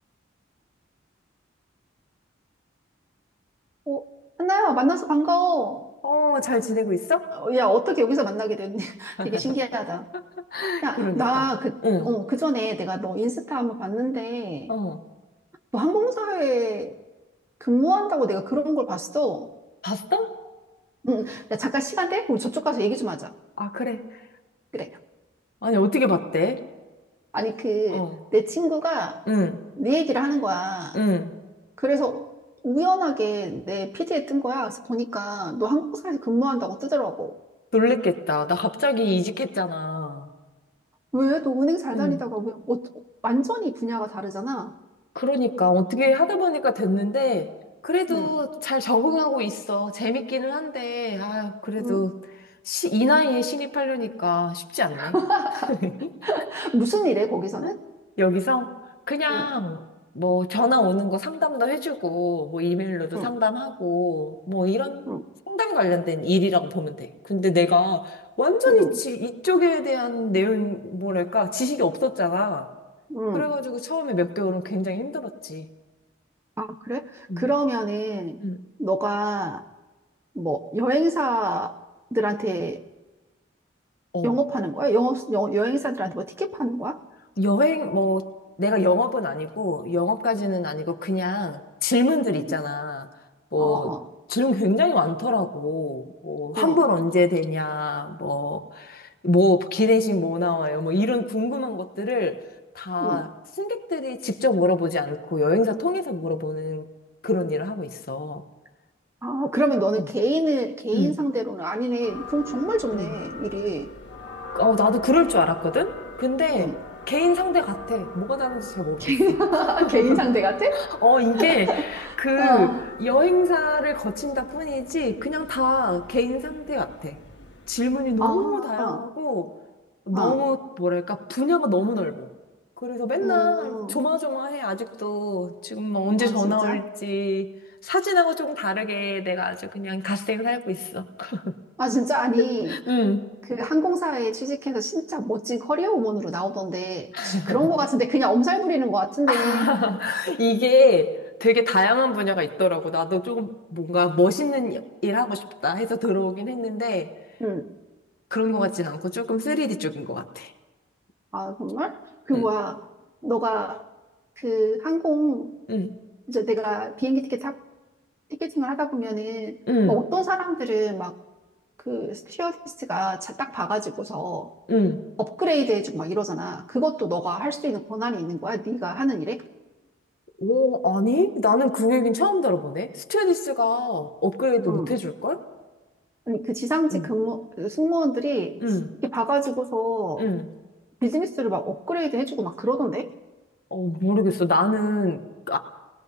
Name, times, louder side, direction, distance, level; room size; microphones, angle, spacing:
voice 1, 4.4-5.9 7.4-10.1 10.6-14.7 15.7-17.0 17.6-19.5 21.0-23.3 24.7-25.0 27.3-28.1 28.3-29.2 29.8-31.0 31.8-32.3 32.6-37.4 41.1-42.9 43.2-44.7 48.1-48.3 51.8-52.1 55.0-55.7 56.2-57.8 59.3-59.5 63.1-63.3 65.1-65.2 68.7-69.0 73.1-73.5 76.6-78.4 78.8-79.6 80.3-81.8 82.1-82.8 84.2-87.0 92.4-92.6 93.5-94.0 96.6-96.8 103.0-103.3 109.2-113.9 116.5-116.7 119.0-120.9 121.4-122.8 128.2-129.0 130.1-130.4 133.2-134.0 136.2-136.8 141.8-142.8 143.5-149.7 157.4-157.7 161.3-162.0 162.3-162.9 163.2-163.8 164.4-165.6 166.3-167.6 168.3-169.6 169.9-171.2 171.9-174.5 175.2-179.4 184.7-184.9 186.3-188.6 189.0-190.3 191.0-193.1, right 1 dB, 15° right, 0.9 m, -25 dB
voice 2, 6.0-7.4 9.2-9.4 10.5-11.4 11.8-12.1 14.7-15.0 19.8-20.4 23.6-24.0 25.6-26.6 27.9-28.2 29.3-29.6 30.9-31.4 37.7-40.3 41.9-42.2 45.1-47.5 47.8-52.1 52.7-55.1 55.7-56.1 57.6-57.7 58.2-58.8 59.1-59.8 60.1-65.1 65.5-72.7 73.3-75.7 77.3-77.4 78.4-78.6 84.1-84.4 87.4-88.3 88.6-93.1 93.5-93.9 94.3-102.4 102.7-103.3 103.6-106.9 107.2-108.4 110.0-110.1 110.9-111.1 112.9-113.1 114.5-116.7 117.1-119.1 119.8-120.2 120.7-122.7 123.0-127.2 127.7-129.5 130.1-132.3 132.8-137.5 137.8-141.5 142.4-143.3 147.1-147.6 149.3-151.1 151.4-157.1 158.3-160.5 162.3-162.5 165.7-165.9 169.7-170.0 174.7-175.1 180.4-185.4 186.9-187.1 188.6-188.9 190.2-190.5 193.7-195.2 195.5-195.6, left 2 dB, 50° left, 1.3 m, -23 dB
sound 1, 112.0-128.5, left 3 dB, 65° left, 2.2 m, -40 dB
23.5 x 20.0 x 5.6 m
head